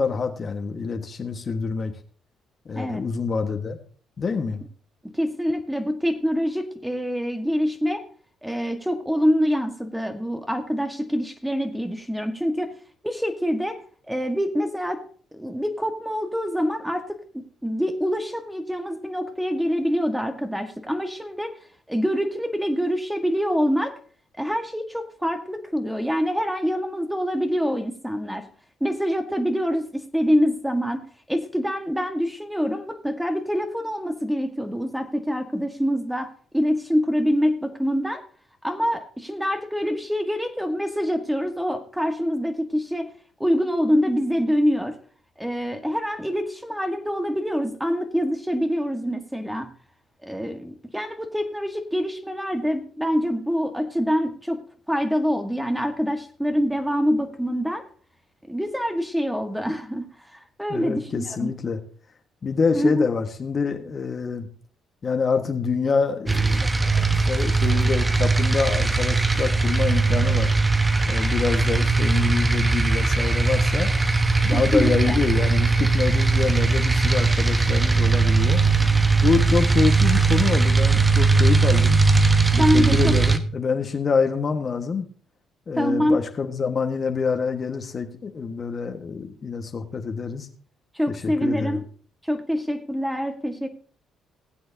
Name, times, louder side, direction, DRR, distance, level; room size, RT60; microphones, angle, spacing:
voice 1, 0.0-1.9 2.6-3.8 4.2-4.6 60.7-61.8 62.4-64.5 65.0-66.7 66.9-70.5 71.0-73.9 74.4-78.6 79.2-82.0 82.6-85.1 85.7-90.5 91.1-91.8, left 5 dB, 45° left, 6 dB, 1.4 m, -26 dB
voice 2, 2.7-3.0 5.0-8.1 8.4-12.8 13.0-13.8 14.1-15.0 15.3-21.6 21.9-24.0 24.4-28.5 28.8-38.2 38.6-43.1 43.4-45.0 45.4-49.7 50.2-54.6 54.9-57.8 58.5-61.5 62.7-63.0 74.5-75.2 82.5-83.2 85.8-86.2 90.9-91.8 92.3-93.7, equal, 5° right, 6 dB, 1.5 m, -25 dB
sound 1, 66.3-83.4, right 4 dB, 20° right, 1.0 m, -20 dB
19.0 x 7.8 x 2.7 m, 0.43 s
supercardioid pair, 60°, 0 cm